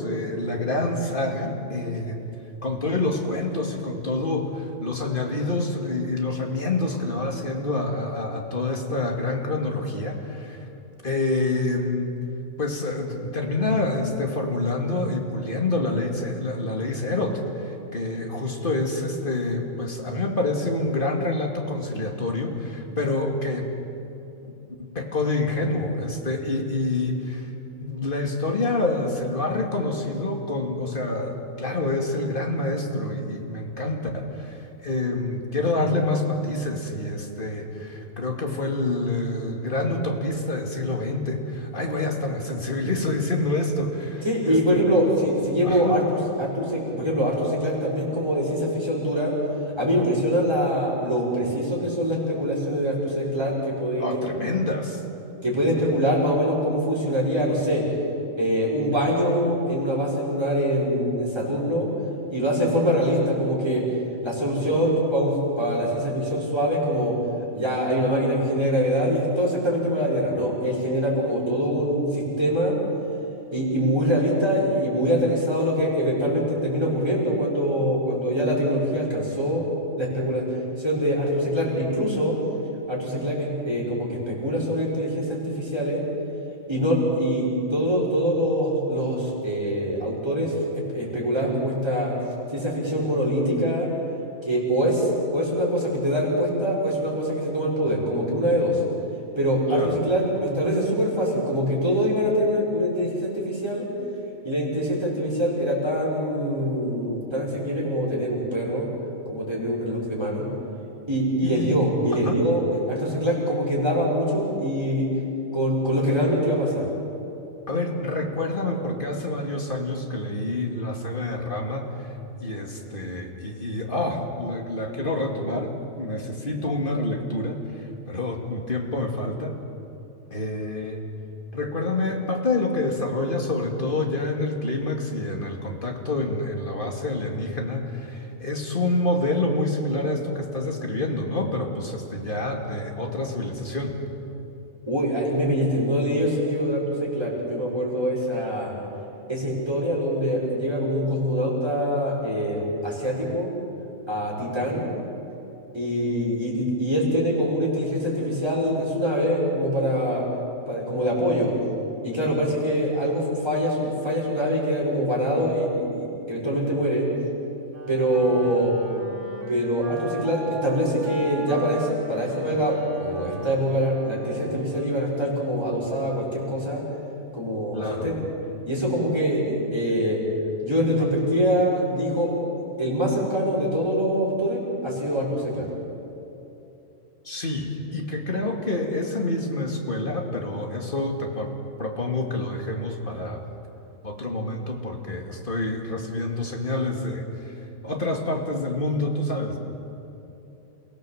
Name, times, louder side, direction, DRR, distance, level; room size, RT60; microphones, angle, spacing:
voice 1, 0.0-2.2 2.6-10.7 11.0-12.1 12.6-23.7 24.4-24.5 24.8-27.5 27.8-44.8 45.6-46.0 54.0-55.0 99.7-100.0 111.4-111.8 112.2-112.4 117.7-122.1 122.4-125.7 126.0-129.5 130.3-131.0 131.5-144.0 177.7-178.1 187.2-191.5 191.8-193.4 194.0-197.5 197.8-199.6, left 2 dB, 40° left, 2 dB, 2.5 m, -27 dB
voice 2, 44.2-49.3 49.8-54.6 55.4-57.8 58.4-61.9 62.3-63.8 64.2-67.1 67.5-72.8 73.5-79.6 80.0-80.4 80.8-82.3 82.9-86.0 86.7-90.5 90.9-92.1 92.5-93.9 94.4-95.1 95.3-98.8 99.4-103.8 104.4-108.9 109.3-110.5 111.1-115.1 115.5-116.9 144.9-148.7 149.3-153.5 154.1-154.9 155.7-160.2 160.7-161.5 162.0-167.1 167.9-168.7 169.5-176.8 177.3-178.2 178.6-180.2 180.6-182.3 182.8-185.7, equal, 20° right, -5 dB, 6.3 m, -24 dB
Wind instrument woodwind instrument, 167.7-175.2, right 4 dB, 55° right, 1.8 m, -39 dB
29.0 x 16.5 x 7.8 m, 3.0 s
omnidirectional pair, 1.5 m